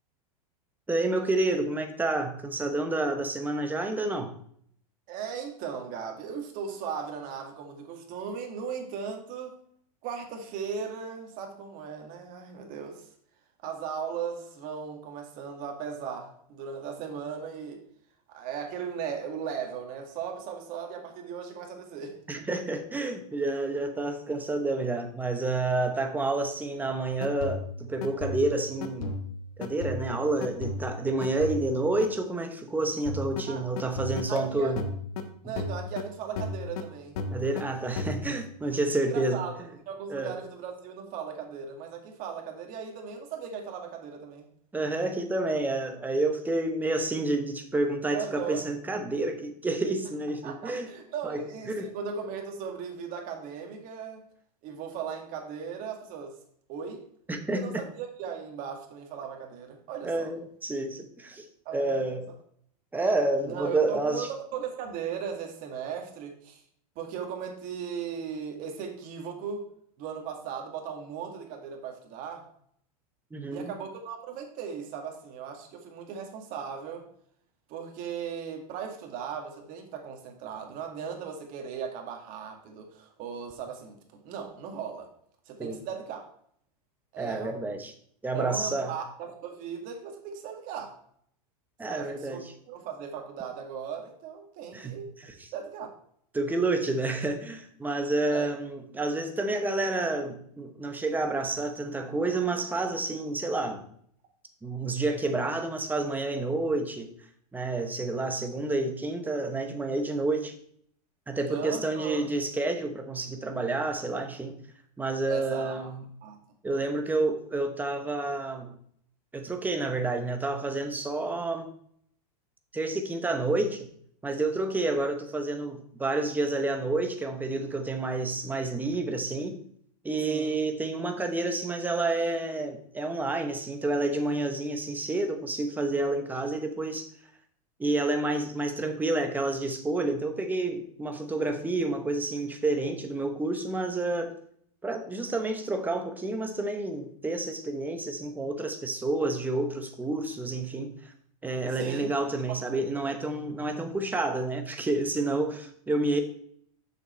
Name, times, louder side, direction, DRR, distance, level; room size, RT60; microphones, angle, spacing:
voice 1, 0.9-4.3 22.3-29.2 29.6-34.8 35.4-35.5 37.3-39.4 40.1-40.3 44.7-50.9 51.2-51.9 57.3-57.8 60.0-61.5 61.7-62.3 62.9-64.3 73.3-73.7 85.6-85.8 87.2-87.9 88.2-88.9 91.8-92.5 94.7-94.9 95.2-95.3 96.3-103.8 104.6-107.1 107.5-110.5 111.3-114.6 115.0-116.0 116.6-118.7 119.3-121.7 122.7-123.9 124.2-129.6 130.0-137.1 137.8-144.3 144.8-151.1 151.4-156.2, right 2 dB, 10° right, 6 dB, 1.1 m, -29 dB
voice 2, 5.1-9.5 10.0-13.1 13.6-17.8 18.3-22.5 33.5-33.6 34.3-34.8 35.4-37.2 39.0-44.5 48.1-48.6 50.4-54.2 54.6-56.3 56.7-57.1 57.5-60.3 61.7-61.9 63.4-66.6 67.0-69.7 70.0-72.5 73.5-77.0 77.7-85.1 85.5-86.3 87.1-87.6 88.3-90.9 91.9-95.1 95.5-95.9 98.3-98.5 111.5-112.3 115.3-115.9 116.2-116.4 130.2-130.6 151.7-152.1 152.5-152.6 153.0-153.2, right 7 dB, 45° right, 3 dB, 2.0 m, -37 dB
sound 1, 27.1-32.1 33.1-35.3 35.6-36.1 36.4-36.9 37.2-37.7 38.0-38.5, left 3 dB, 70° left, 1.2 m, -34 dB
6.8 x 6.6 x 4.4 m, 0.63 s
hypercardioid pair, 115°, 20 cm